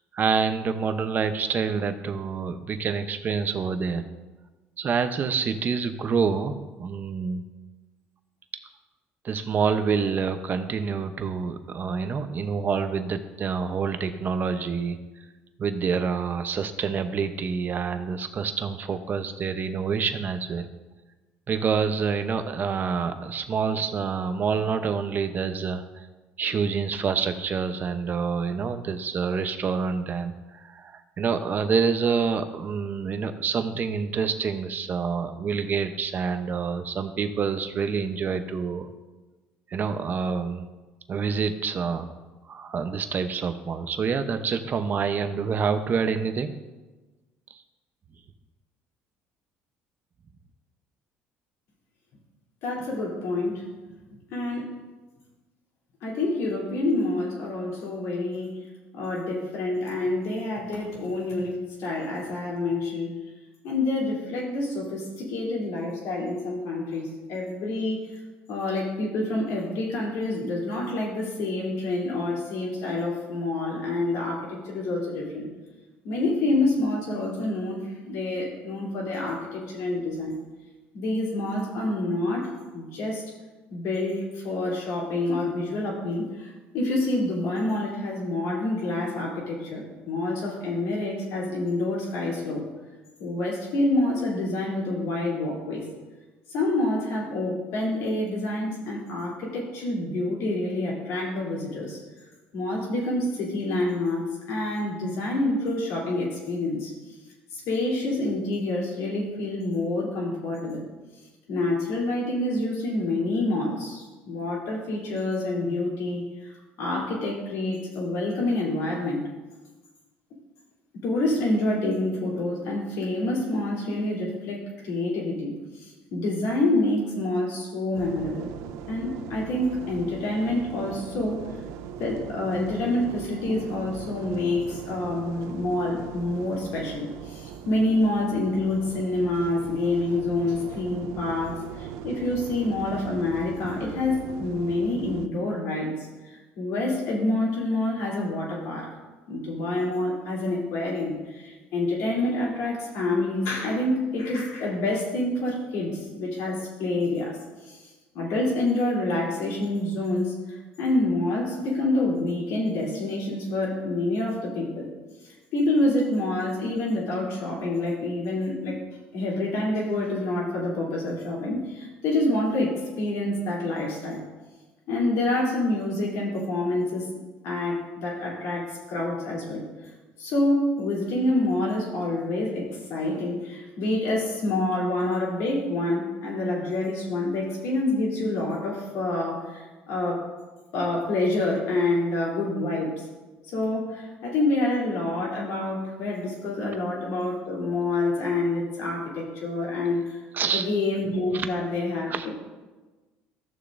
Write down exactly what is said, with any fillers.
and the modern lifestyle that uh, we can experience over there. So as the cities grow, um, the small will uh, continue to uh, you know involve with the uh, whole technology, with their uh, sustainability and this custom focus their innovation as well. Because uh, you know uh, small uh, mall not only there's uh, huge infrastructures and uh, you know this uh, restaurant and you know uh, there is a um, you know something interesting uh, Bill Gates and uh, some people's really enjoy to you know um, visit uh, uh, these types of malls. So yeah, that's it from my end. Do we have to add anything? That's a good point. And I think European malls are also very uh, different and they have their own unique style, as I have mentioned. And they reflect the sophisticated lifestyle in some countries. Every uh, like people from every country is, does not like the same trend or same style of mall, and the architecture is also different. Many famous malls are also known they known for their architecture and design. These malls are not just built for shopping or visual appeal. If you see Dubai Mall, it has modern glass architecture. Malls of Emirates has indoor sky slope. Westfield malls are designed with wide walkways. Some malls have open air designs and architectural beauty really attract the visitors. Malls become city landmarks and design improves shopping experience. Spacious interiors really feel more comfortable. Natural lighting is used in many malls. Water features and beauty. Architect creates a welcoming environment. Tourists enjoy taking photos, and famous malls really reflect creativity. Design makes malls so memorable. And I think entertainment also, fa- uh, entertainment facilities also makes um, mall more special. Many malls include cinemas, gaming zones, theme parks. If you see Mall of America, it has many indoor rides. West Edmonton Mall has a water park. Dubai Mall has an aquarium. Entertainment attracts families. I think it is the best thing for kids, which has play areas. Adults enjoy relaxation zones, and malls become the weekend destinations for many of the people. People visit malls even without shopping, like even like every time they go, it is not for the purpose of shopping. They just want to experience that lifestyle. And there are some music and performances act that attracts crowds as well. So visiting a mall is always exciting, be it a small one or a big one and the luxurious one. The experience gives you a lot of uh, uh, uh, pleasure and uh, good vibes. So I think we had a lot about we had discussed a lot about the malls and its architecture and the game zones that they have.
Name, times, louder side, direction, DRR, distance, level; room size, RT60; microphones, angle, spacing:
voice 1, 0.1-4.0 4.8-7.5 9.2-15.0 15.6-20.7 21.5-26.1 26.4-38.9 39.7-40.7 41.1-42.1 42.5-46.5 200.3-200.7 201.3-201.5 202.1-202.3, right 5 dB, 40° right, 9 dB, 0.7 m, -27 dB
voice 2, 52.6-53.7 54.3-54.7 56.0-58.6 58.9-63.1 63.6-68.1 68.5-75.5 76.0-77.8 78.1-80.4 80.9-83.2 83.7-92.6 93.2-95.9 96.5-102.0 102.5-106.9 107.5-110.8 111.5-119.2 121.0-128.5 128.9-131.5 132.0-146.0 146.2-148.9 149.3-157.4 157.6-157.8 158.1-164.9 165.5-168.8 169.1-174.2 174.9-177.1 177.4-179.6 180.2-190.2 190.7-193.1 193.5-200.2 200.5-202.3, left 2 dB, 75° left, -4 dB, 3.1 m, -27 dB
sound 1, 127.9-145.3, right 9 dB, 80° right, 0.5 m, -39 dB
14.0 x 6.7 x 2.6 m, 1.2 s
cardioid pair, 100°, 5 cm